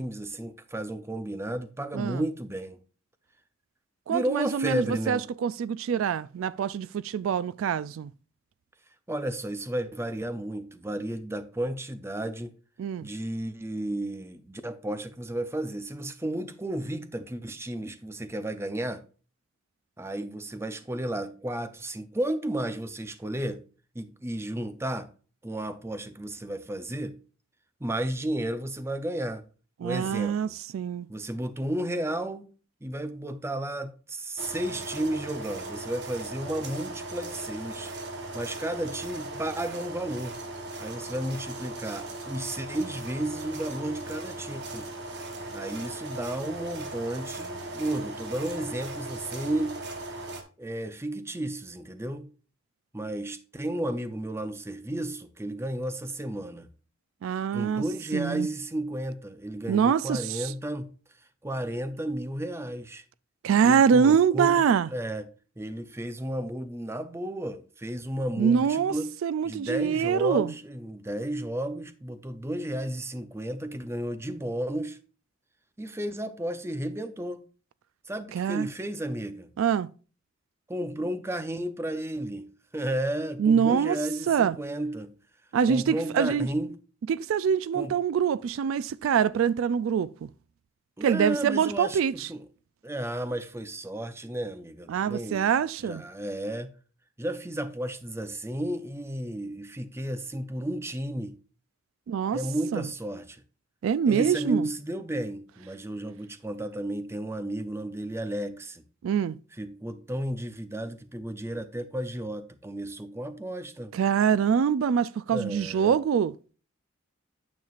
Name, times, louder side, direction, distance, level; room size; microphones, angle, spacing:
voice 1, 0.0-2.8 4.1-5.2 9.1-12.5 13.0-19.0 20.0-23.6 23.9-25.1 25.4-27.2 27.8-29.4 29.8-30.5 31.1-32.5 32.8-37.9 38.3-40.4 40.8-44.9 45.5-49.8 50.6-52.3 52.9-56.7 57.5-60.9 61.4-63.0 63.6-64.6 64.9-65.3 65.6-69.1 69.5-75.0 75.8-77.4 78.1-79.5 80.7-85.1 85.7-86.8 87.7-87.9 91.0-92.4 92.8-95.5 95.8-96.7 97.2-101.4 102.3-103.4 104.0-108.8 109.6-113.9 115.3-116.0, right 1 dB, 15° right, 0.6 m, -33 dB
voice 2, 4.1-8.1 12.8-13.1 29.8-31.1 57.2-57.8 58.1-58.5 59.7-60.5 63.4-64.9 68.4-68.9 69.2-70.5 78.3-78.7 79.6-79.9 83.4-84.0 84.3-84.6 85.5-86.5 87.1-90.3 91.0-92.3 94.9-96.0 102.1-102.4 102.7-102.9 103.8-104.7 109.0-109.4 113.9-116.3, right 7 dB, 80° right, 0.3 m, -24 dB
sound 1, 34.4-50.4, right 2 dB, 55° right, 1.1 m, -38 dB
9.2 x 7.2 x 2.4 m
head